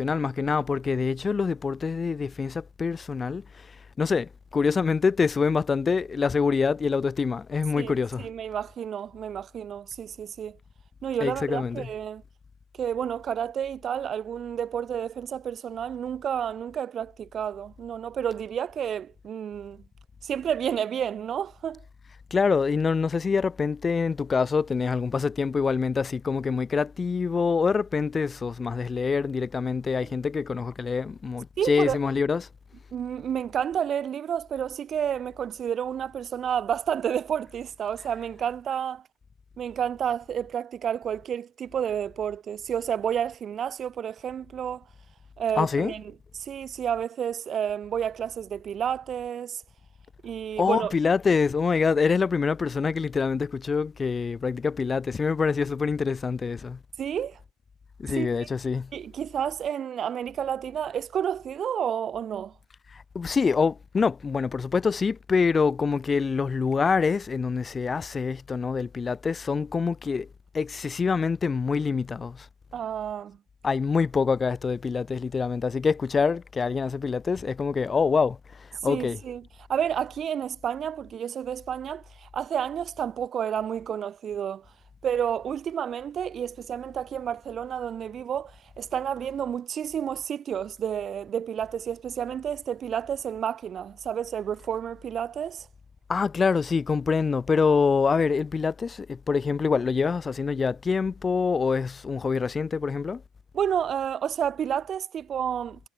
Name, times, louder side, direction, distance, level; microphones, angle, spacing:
voice 1, 0.0-8.3 11.2-11.9 22.3-32.5 45.6-45.9 50.6-56.8 58.0-58.9 62.9-70.3 70.5-72.5 73.6-79.2 96.1-103.2, left 5 dB, 25° left, 3.5 m, -25 dB
voice 2, 7.8-10.6 11.0-12.2 12.8-19.8 20.2-21.8 31.6-32.0 32.9-39.0 39.6-44.8 45.4-46.0 46.4-49.6 50.2-50.9 57.0-57.4 58.1-58.3 58.9-62.5 72.7-73.4 78.8-79.4 79.7-84.6 85.0-95.7 103.5-105.8, right 8 dB, 40° right, 6.4 m, -30 dB
figure-of-eight pair, 60°, 0 cm